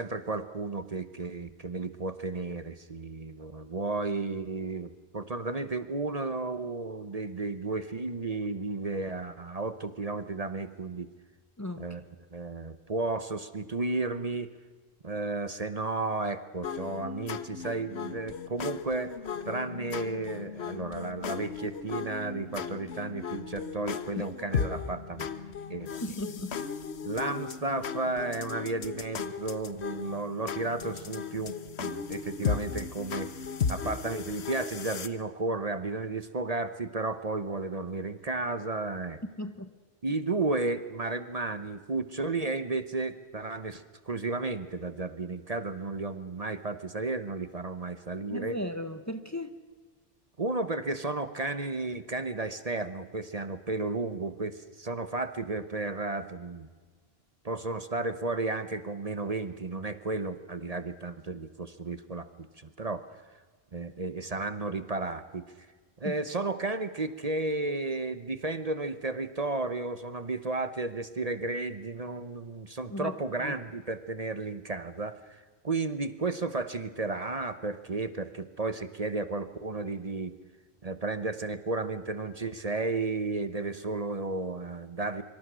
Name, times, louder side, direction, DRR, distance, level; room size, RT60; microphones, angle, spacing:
voice 1, 0.0-11.1 11.8-12.0 12.3-14.5 15.0-19.1 19.5-25.3 25.7-26.0 27.0-33.3 33.7-39.2 40.0-48.6 50.4-56.7 57.4-63.0 63.7-65.4 66.0-80.4 80.8-85.2, right 3 dB, 40° right, 12 dB, 1.0 m, -33 dB
sound 1, 16.6-35.1, left 6 dB, 90° left, 1.3 m, -36 dB
voice 2, 26.0-26.6 39.4-39.7 48.3-49.6 66.0-66.1 72.9-73.5, left 1 dB, 15° left, 10 dB, 1.0 m, -36 dB
25.5 x 25.0 x 6.3 m, 1.4 s
omnidirectional pair, 1.1 m